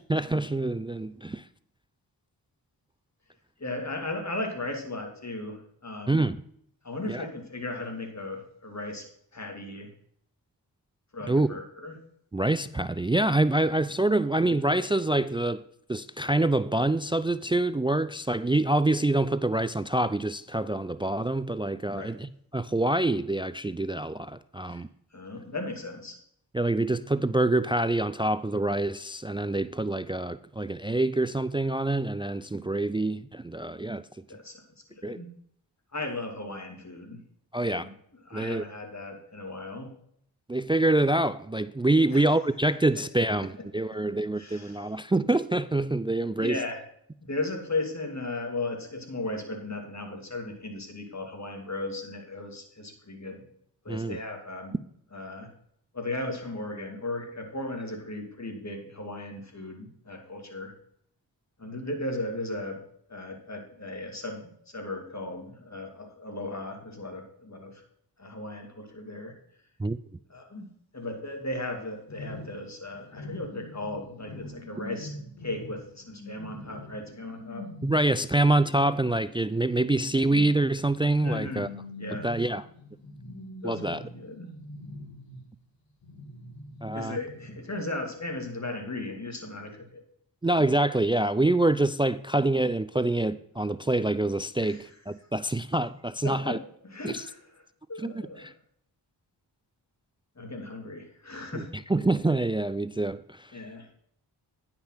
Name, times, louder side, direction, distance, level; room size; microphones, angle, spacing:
voice 1, 0.1-1.4 6.1-6.4 7.1-7.2 11.3-11.5 12.3-15.6 15.9-24.9 26.5-34.0 35.0-35.2 37.5-37.9 38.3-38.6 40.5-46.6 53.9-54.2 69.8-70.0 77.8-81.7 82.1-82.6 83.6-84.0 86.8-87.2 90.4-96.6 97.0-97.2 98.0-98.5 101.5-101.6 101.9-103.5, right 2 dB, 15° right, 0.3 m, -26 dB
voice 2, 3.6-6.2 6.8-9.1 9.3-9.9 11.1-12.0 21.9-22.2 24.7-24.8 25.1-26.2 34.3-34.5 34.9-35.3 35.9-37.2 37.6-37.9 38.3-39.9 42.1-42.2 44.4-44.9 46.4-46.8 47.2-53.4 53.8-54.8 55.1-55.5 55.9-60.7 61.6-62.8 63.1-67.8 68.2-69.3 70.3-70.7 70.9-77.6 81.2-81.7 82.0-82.3 83.6-84.5 86.9-90.0 94.6-94.9 96.2-96.6 96.8-97.6 97.9-98.5 100.4-101.7 103.5-103.9, left 2 dB, 40° left, 2.8 m, -36 dB
sound 1, 72.1-85.7 86.0-87.9 88.2-88.3, left 1 dB, 80° left, 1.8 m, -44 dB
9.9 x 6.0 x 5.7 m
cardioid pair, 45°, 44 cm